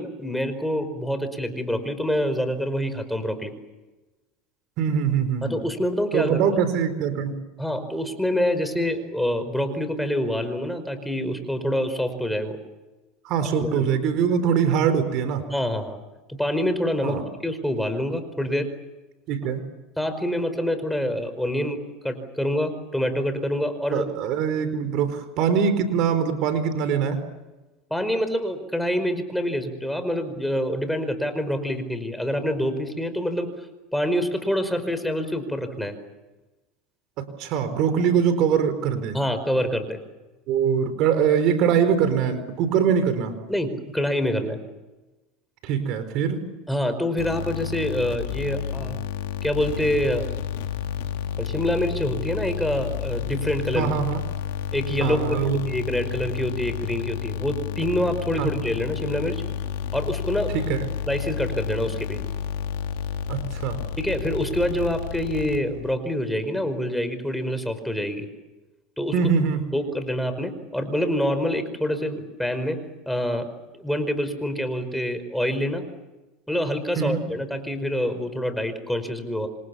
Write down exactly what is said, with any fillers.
मेरे को बहुत अच्छी लगती है ब्रोकली, तो मैं ज़्यादातर वही खाता हूँ ब्रोकली। हुँ, हुँ, हुँ, हुँ, हाँ, तो हुँ। उसमें बताऊँ तो क्या बताओ करता हूँ? कैसे क्या करूँ? हाँ, तो उसमें मैं जैसे अ, ब्रोकली को पहले उबाल लूँगा ना, ताकि उसको थोड़ा सॉफ्ट हो जाए वो। हाँ, सॉफ्ट हो उसमें जाए क्योंकि वो थोड़ी हार्ड होती है ना। हाँ, हाँ, हाँ। तो पानी में थोड़ा नमक डाल हाँ, के उसको उबाल लूँगा थोड़ी देर। ठीक है। साथ ही में मतलब मैं थोड़ा ऑनियन कट करूँगा, टोमेटो कट करूँगा अ और अ, एक मिनट ब्रो, पानी कितना मतलब पानी कितना लेना है? पानी मतलब कढ़ाई में जितना भी ले सकते हो आप, मतलब अ, डिपेंड करता है आपने ब्रोकली कितनी ली है। अगर आपने दो पीस लिए हैं तो मतलब पानी उसका थोड़ा सरफेस लेवल से ऊपर रखना है। अच्छा, ब्रोकली को जो कवर कर दे। हाँ, कवर कर दे। और क अ, ये कढ़ाई में करना है, कुकर में नहीं करना? नहीं, कढ़ाई में करना है। ठीक है, फिर? हाँ, तो फिर आप जैसे अ, ये अ, क्या बोलते हैं, शिमला मिर्च होती है ना एक अ, डिफरेंट कलर हाँ, हाँ, की, हाँ। एक हाँ, येलो कलर की होती हाँ, है, एक रेड कलर की होती है, एक ग्रीन की होती है। वो तीनों आप थोड़ी-थोड़ी हाँ, ले लेना शिमला मिर्च, और उसको ना ठीक है। स्लाइसेस कट कर देना उसके भी। अच्छा, ठीक है? फिर उसके बाद जब आपके ये ब्रोकली हो जाएगी ना, उबल जाएगी थोड़ी, मतलब सॉफ्ट हो जाएगी, तो हुँ, उसको हुँ, हुँ। सोक कर देना आपने, और मतलब नॉर्मल एक थोड़े से पैन में अ, वन टेबल स्पून क्या बोलते ऑयल लेना, मतलब हल्का सा ऑयल हुँ। लेना, ताकि फिर वो थोड़ा डाइट कॉन्शियस भी हो।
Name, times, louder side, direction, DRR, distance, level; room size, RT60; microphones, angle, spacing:
voice 1, 0.0-3.5 5.4-6.4 7.6-12.6 13.6-13.9 15.5-16.0 16.3-18.7 20.0-24.1 27.9-33.5 33.9-35.9 39.1-40.0 43.5-44.6 46.7-49.0 49.4-50.3 51.4-53.9 54.7-55.4 55.6-59.4 59.9-60.5 61.1-62.2 64.0-68.3 69.0-69.1 69.7-72.8 73.0-73.5 73.7-75.8 76.5-79.5, equal, 5° left, 9 dB, 5.0 m, -26 dB
voice 2, 4.8-5.6 6.1-7.4 13.2-15.5 17.0-17.2 19.3-19.6 23.9-27.2 37.2-39.2 40.5-43.4 45.6-46.4 53.7-54.2 55.0-55.6 58.4-58.5 60.5-60.9 63.3-63.8 69.1-69.6 77.0-77.2, right 7 dB, 60° right, 11 dB, 4.5 m, -23 dB
sound 1, 47.2-66.0, left 8 dB, 75° left, 2.8 m, -31 dB
28.0 x 26.5 x 7.2 m, 1.1 s
hypercardioid pair, 95°, 0 cm